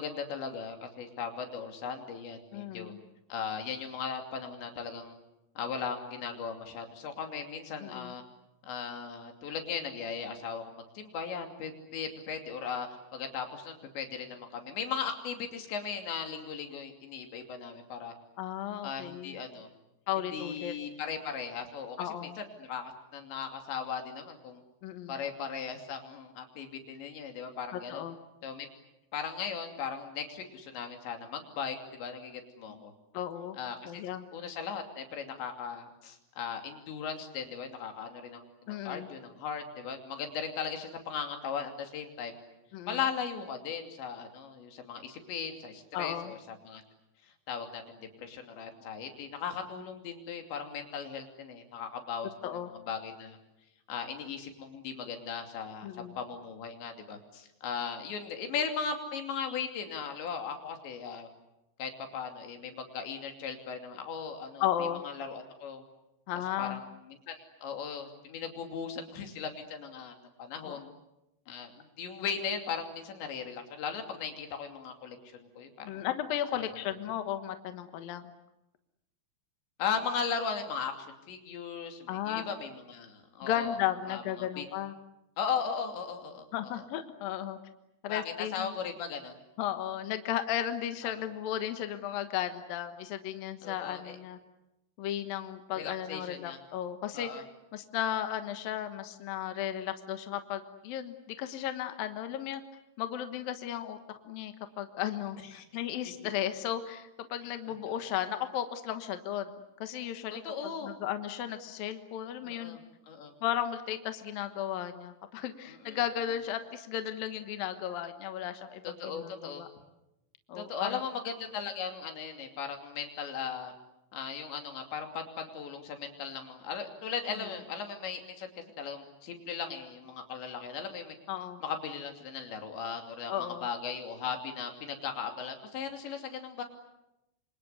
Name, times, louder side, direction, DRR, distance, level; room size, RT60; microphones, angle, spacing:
voice 1, 0.0-2.9 3.3-5.2 5.6-8.2 8.6-12.9 13.1-18.1 18.8-19.7 20.3-22.1 22.6-24.6 25.1-28.0 28.4-28.7 29.1-32.9 33.6-34.0 34.3-42.3 42.9-46.8 47.5-53.4 53.9-61.3 61.8-64.6 65.0-65.8 66.6-70.9 71.5-75.2 75.6-75.9 76.5-76.6 79.8-83.8 84.1-84.7 85.4-86.5 86.8-86.9 88.1-89.4 91.0-91.1 93.6-94.2 95.8-96.6 97.1-97.4 105.5-105.6 107.9-108.0 110.4-111.0 112.4-113.3 115.9-116.0 118.8-119.6 120.6-123.7 124.1-131.2 131.6-136.6, left 6 dB, 85° left, 4 dB, 5.1 m, -38 dB
voice 2, 2.5-3.0 7.8-8.1 18.4-19.4 20.1-20.7 22.0-22.4 24.8-25.2 27.7-28.2 32.7-32.8 33.1-33.6 33.9-34.2 38.7-39.1 42.7-43.0 45.9-46.3 52.4-52.7 55.8-56.2 64.6-65.0 66.3-66.8 70.6-70.8 75.8-78.2 82.1-82.4 83.4-84.9 86.5-87.6 88.0-88.7 89.6-94.4 95.0-97.4 97.7-102.6 103.0-112.8 113.4-119.7 120.5-121.0 131.3-131.6 133.3-133.6, left 11 dB, 65° left, 8 dB, 2.8 m, -35 dB
28.0 x 25.5 x 8.2 m, 0.90 s
omnidirectional pair, 5.0 m